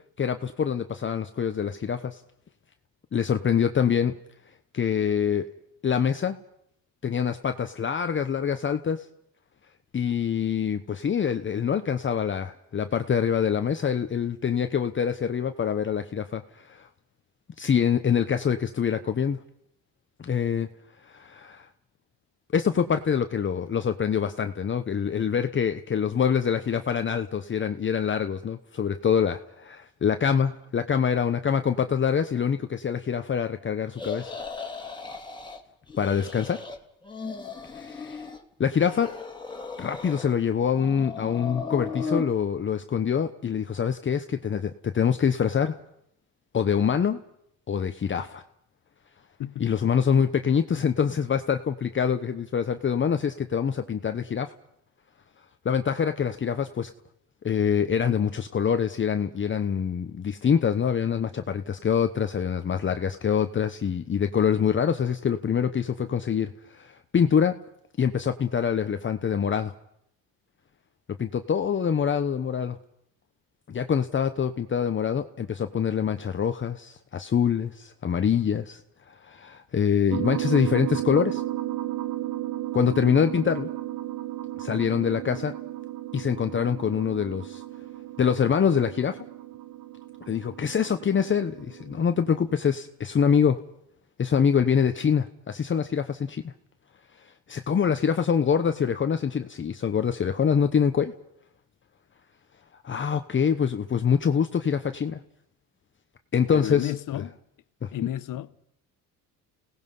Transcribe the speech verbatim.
que era pues por donde pasaban los cuellos de las jirafas. Le sorprendió también que la mesa tenía unas patas largas, largas, altas. Y pues sí, él, él no alcanzaba la, la parte de arriba de la mesa. Él, él tenía que voltear hacia arriba para ver a la jirafa, si en, en el caso de que estuviera comiendo. Eh, esto fue parte de lo que lo, lo sorprendió bastante, ¿no? El, el ver que, que los muebles de la jirafa eran altos y eran, y eran largos, ¿no? Sobre todo la, la cama. La cama era una cama con patas largas y lo único que hacía la jirafa era recargar su cabeza para descansar. La jirafa rápido se lo llevó a un, a un cobertizo, lo, lo escondió y le dijo, ¿sabes qué es? Que te, te tenemos que disfrazar o de humano o de jirafa. Y los humanos son muy pequeñitos, entonces va a estar complicado disfrazarte de humano, así es que te vamos a pintar de jirafa. La ventaja era que las jirafas, pues, eh, eran de muchos colores y eran, y eran distintas, ¿no? Había unas más chaparritas que otras, había unas más largas que otras y, y de colores muy raros, así es que lo primero que hizo fue conseguir pintura y empezó a pintar al elefante de morado. Lo pintó todo de morado, de morado. Ya cuando estaba todo pintado de morado, empezó a ponerle manchas rojas, azules, amarillas, eh, manchas de diferentes colores. Cuando terminó de pintarlo, salieron de la casa y se encontraron con uno de los, de los hermanos de la jirafa. Le dijo, ¿qué es eso? ¿Quién es él? Le dice, no, no te preocupes, es, es un amigo. Es un amigo, él viene de China. Así son las jirafas en China. Dice, ¿cómo? ¿Las jirafas son gordas y orejonas en China? Sí, son gordas y orejonas, no tienen cuello. Ah, ok, pues, pues mucho gusto, jirafa china. Entonces... En eso, en eso,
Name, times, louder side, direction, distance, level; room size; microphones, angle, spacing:
voice 1, 0.2-2.2 3.1-4.1 4.7-5.5 5.8-6.4 7.0-9.1 9.9-16.9 17.6-19.4 20.2-20.7 21.0-21.7 22.5-34.4 36.0-36.6 37.7-38.3 38.6-39.1 39.8-45.8 46.5-47.2 47.7-48.4 49.6-54.5 55.6-56.9 57.4-67.5 68.0-69.7 71.2-72.8 73.7-78.8 79.1-81.4 82.7-83.7 84.6-85.5 86.1-87.6 88.2-89.2 90.3-93.6 94.2-96.5 97.2-101.1 102.8-105.2 106.3-106.9 107.8-107.9, left 7 dB, 30° left, 1.0 m, -25 dB
sound 1, 33.9-35.6 35.9-36.8 37.0-38.4 38.8-40.4 40.7-42.3, left 4 dB, 10° left, 2.9 m, -36 dB
sound 2, 80.1-92.5, right 15 dB, 75° right, 2.3 m, -34 dB
voice 2, 106.5-107.3 107.9-108.5, left 13 dB, 55° left, 1.1 m, -32 dB
30.0 x 18.0 x 5.6 m
cardioid pair, 95°, 38 cm